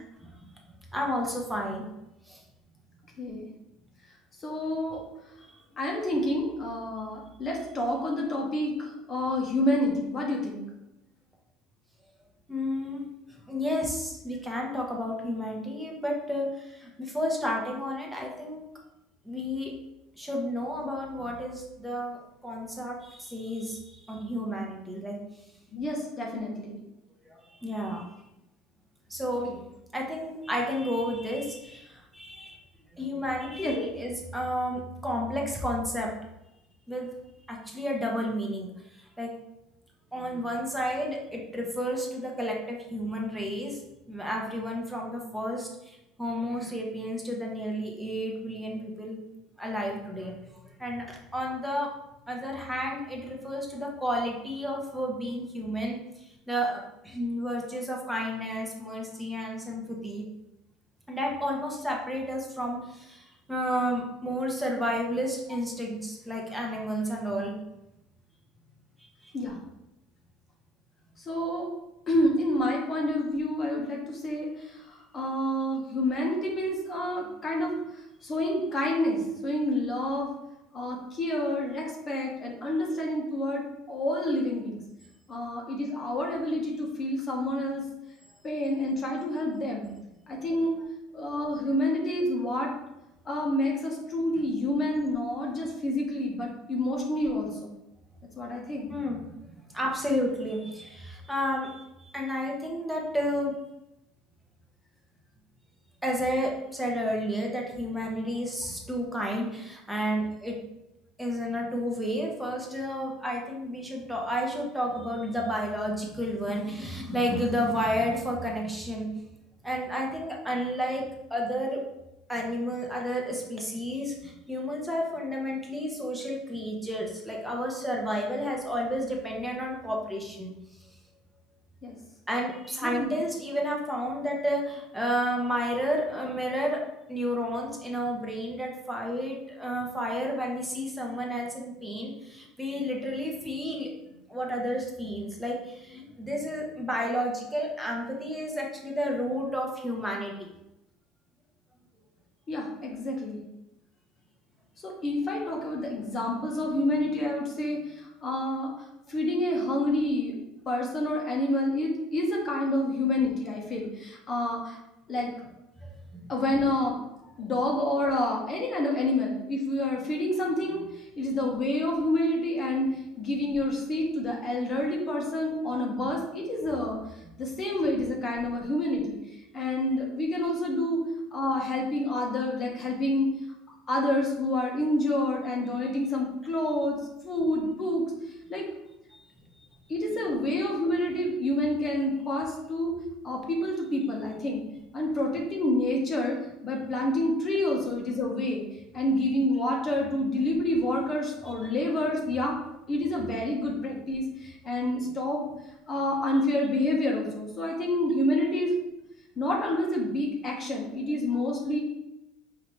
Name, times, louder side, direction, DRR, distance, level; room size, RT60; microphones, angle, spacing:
voice 1, 0.9-1.9 2.3-2.4 12.5-13.1 13.5-18.6 19.2-19.7 20.2-25.2 27.5-28.1 29.1-29.5 29.9-32.6 32.9-36.1 36.9-37.1 37.5-38.7 39.2-39.3 40.1-43.8 44.1-49.2 49.6-51.9 52.3-56.0 56.5-60.2 61.1-67.5 69.2-69.3 91.6-91.7 94.4-94.5 98.9-99.3 99.5-101.9 102.1-103.5 106.0-110.5 111.2-119.1 119.6-121.0 121.3-121.8 122.3-130.5 132.3-136.8 137.1-143.9 144.3-150.5 165.8-166.2 189.1-189.2, equal, 5° right, -1 dB, 0.9 m, -31 dB
voice 2, 3.2-3.5 4.4-5.0 5.8-10.6 25.7-26.8 33.6-33.7 69.3-69.6 71.3-71.7 72.1-77.7 78.2-80.3 80.7-84.8 85.3-87.8 88.4-89.9 90.3-90.8 91.1-92.7 93.3-97.7 98.4-98.9 131.8-131.9 132.8-133.1 152.5-153.4 154.8-157.8 158.2-158.7 159.1-160.3 160.7-164.8 165.1-165.3 166.3-167.0 167.4-172.9 173.2-177.0 177.4-179.2 179.5-181.0 181.3-183.3 183.9-187.0 187.2-188.0 188.5-188.7 189.9-192.9 193.2-194.6 194.9-196.4 196.6-198.6 198.9-202.6 202.9-205.5 205.9-208.7 209.4-211.8, left 1 dB, 30° left, 0 dB, 0.9 m, -28 dB
4.9 x 2.8 x 3.1 m, 0.91 s
cardioid pair, 125°, 0 cm